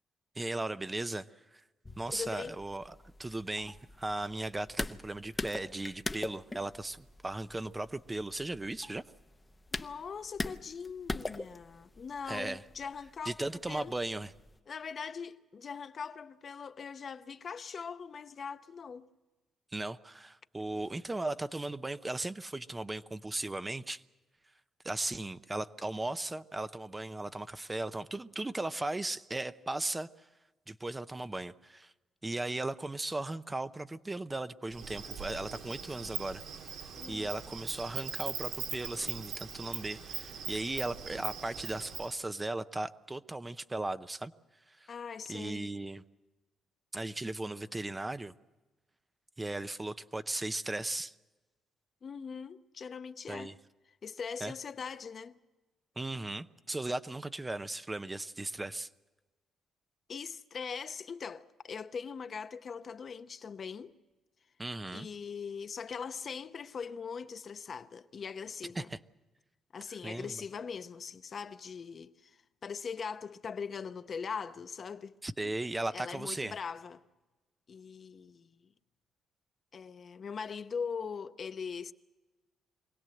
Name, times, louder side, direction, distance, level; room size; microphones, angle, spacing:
voice 1, 0.4-1.6 2.0-9.0 12.3-12.6 13.3-14.3 19.7-24.0 24.8-30.3 30.7-31.9 32.2-36.4 37.1-44.3 44.7-44.9 45.3-46.0 46.9-48.3 49.4-51.1 53.3-53.5 54.4-54.5 56.0-58.9 64.6-65.1 68.8-68.9 70.0-70.3 75.2-76.5, right 2 dB, 15° right, 0.7 m, -37 dB
Bucket Splash Close, 1.8-14.6, left 2 dB, 20° left, 0.8 m, -43 dB
voice 2, 2.1-2.6 9.7-14.0 14.7-19.1 37.0-37.6 44.9-45.7 52.0-53.5 54.0-55.4 60.1-63.9 64.9-68.9 69.7-75.2 75.4-75.5 75.9-77.0 77.7-78.7 79.7-81.9, left 6 dB, 45° left, 0.8 m, -41 dB
Insect, 34.7-42.1, right 7 dB, 85° right, 2.1 m, -41 dB
24.0 x 17.0 x 7.7 m
cardioid pair, 90°, 0 cm